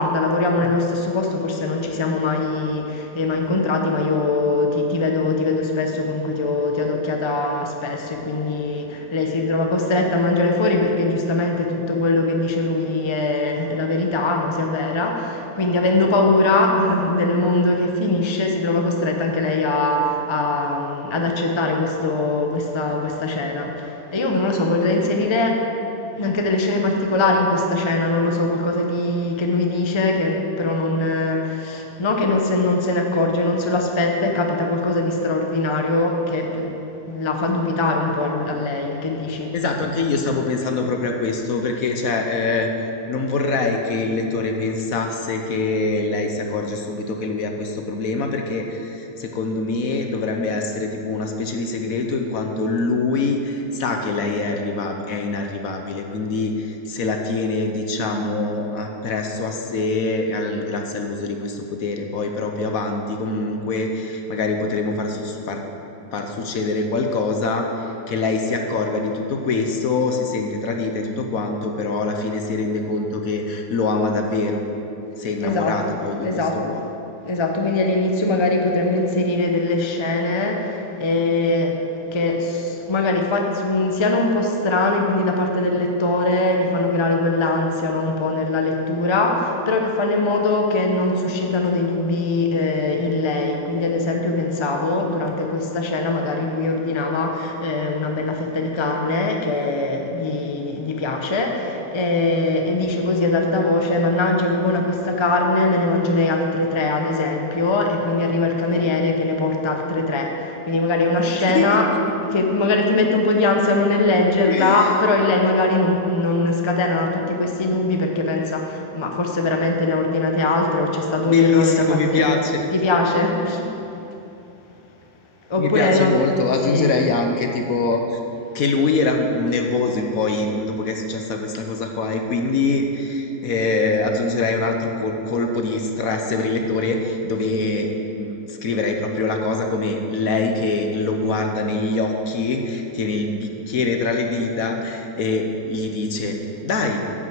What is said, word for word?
lavoriamo nello stesso posto, forse non ci siamo mai, eh, mai incontrati, ma io ti, ti, vedo, ti vedo spesso, comunque ti ho, ti ho adocchiata spesso, e quindi lei si ritrova costretta a mangiare fuori perché giustamente tutto quello che dice lui è la verità, non si avvera, quindi avendo paura del mondo che finisce si trova costretta anche lei a, a, ad accettare questo, questa, questa scena. E io non lo so, vorrei inserire anche delle scene particolari in questa scena, non lo so, qualcosa di, che lui dice che però non, non che non se, non se ne accorge, non se lo aspetta, e capita qualcosa di straordinario che la fa dubitare un po' a lei. Che dici? Esatto, anche io stavo pensando proprio a questo, perché cioè, eh, non vorrei che il lettore pensasse che lei si accorge subito che lui ha questo problema, perché secondo me dovrebbe essere tipo una specie di segreto, in quanto lui sa che lei è, arrivab- è inarrivabile, quindi se la tiene, diciamo, presso a sé al- grazie all'uso di questo potere. Poi però più avanti comunque magari potremo far, su- far, far succedere qualcosa che lei si accorga di tutto questo, si sente tradita e tutto quanto, però alla fine si rende conto che lo ama davvero, si è innamorata poi di esatto, questo. Esatto, quindi all'inizio magari potremmo inserire delle scene eh, che magari fa, siano un po' strane, quindi da parte del lettore gli fanno creare quell'ansia, no? Un po' nella lettura, però che fanno in modo che non suscitano dei dubbi eh, in lei. Quindi ad esempio pensavo, durante questa scena magari lui ordinava eh, una bella fetta di carne che gli, gli piace, e, e dice così ad alta voce: mannaggia che buona questa carne, me ne mangerei altre tre ad esempio, e quindi arriva il cameriere che ne porta altre tre. Quindi magari una scena che magari ti mette un po' di ansia nel leggerla, però in lei magari non, non scatena tutti questi dubbi, perché pensa ma forse veramente ne ha ordinate altre o c'è stato un bellissimo, mi piace. Ti piace? Oppure mi piace no? molto, aggiungerei sì. anche tipo che lui era nervoso poi dopo che è successa questa cosa qua, e quindi eh, aggiungerei un altro col- colpo di stress per il lettore, dove scriverei proprio la cosa come lei che lo guarda negli occhi, tiene il bicchiere tra le dita e gli dice: dai,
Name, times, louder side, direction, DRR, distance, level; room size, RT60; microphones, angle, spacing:
voice 1, 0.0-25.6 26.2-36.7 37.1-39.5 75.4-75.8 76.2-76.6 77.3-81.8 82.1-111.9 112.3-122.3 122.7-123.7 125.5-126.1 126.7-126.9, left 2 dB, 25° left, 2 dB, 0.6 m, -21 dB
voice 2, 39.5-42.7 43.1-65.6 66.1-74.6 75.2-76.8 111.3-111.8 114.5-114.9 121.2-122.6 125.6-128.2 128.5-147.1, left 3 dB, 65° left, 3 dB, 1.2 m, -24 dB
9.7 x 6.1 x 7.7 m, 2.9 s
omnidirectional pair, 1.7 m